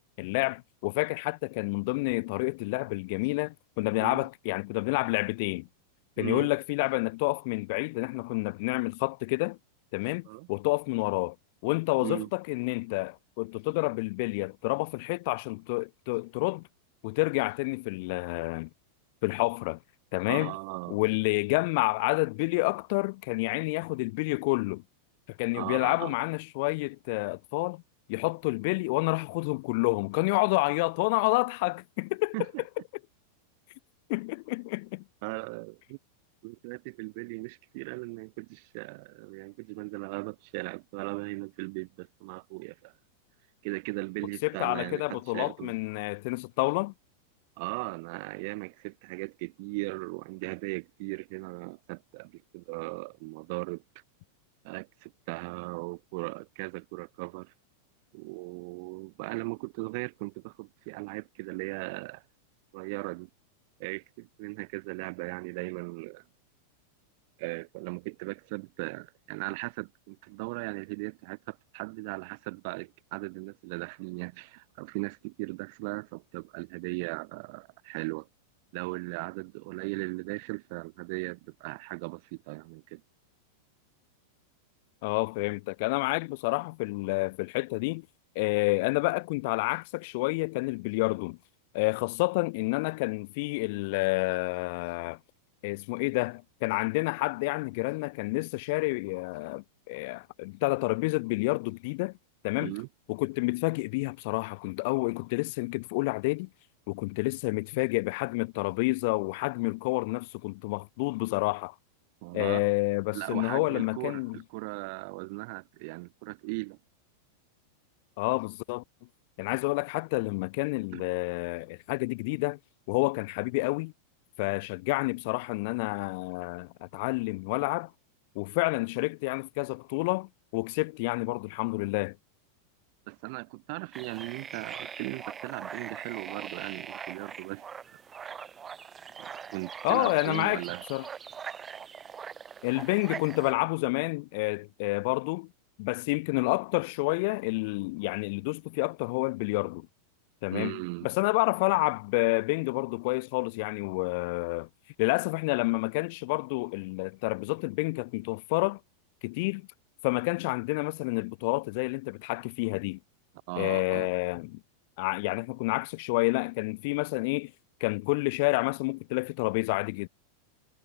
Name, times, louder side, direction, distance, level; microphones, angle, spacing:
voice 1, 0.2-5.7 6.2-9.6 9.9-11.4 11.6-16.7 17.0-18.7 19.2-19.8 20.1-20.5 20.9-24.8 25.3-27.8 28.1-32.4 34.1-35.0 44.4-46.9 85.0-88.1 88.4-91.4 91.7-95.2 95.6-102.1 102.4-102.7 103.1-106.5 106.9-111.7 112.3-114.4 118.2-118.8 119.4-122.6 122.9-123.9 124.4-127.9 128.4-132.2 139.8-140.6 140.9-141.1 142.6-145.5 145.8-149.9 150.4-154.7 155.0-158.8 159.2-159.7 160.0-163.0 163.6-164.6 165.0-167.5 167.8-170.1, left 25 dB, 55° left, 0.6 m, -29 dB
voice 2, 6.2-6.5 10.3-10.5 12.0-12.3 20.3-21.0 25.5-26.1 32.3-32.6 35.2-36.0 36.4-42.9 43.6-45.7 47.6-53.8 54.6-57.5 58.1-62.2 62.7-63.3 63.8-66.2 67.4-78.3 78.7-83.0 102.6-102.9 112.2-112.6 113.1-116.8 120.9-121.0 133.1-137.7 139.2-140.8 150.5-151.1 163.5-164.1, right 29 dB, 55° right, 0.7 m, -38 dB
sound 1, 133.9-143.5, right 7 dB, 25° right, 1.7 m, -42 dB
hypercardioid pair, 100°, 0 cm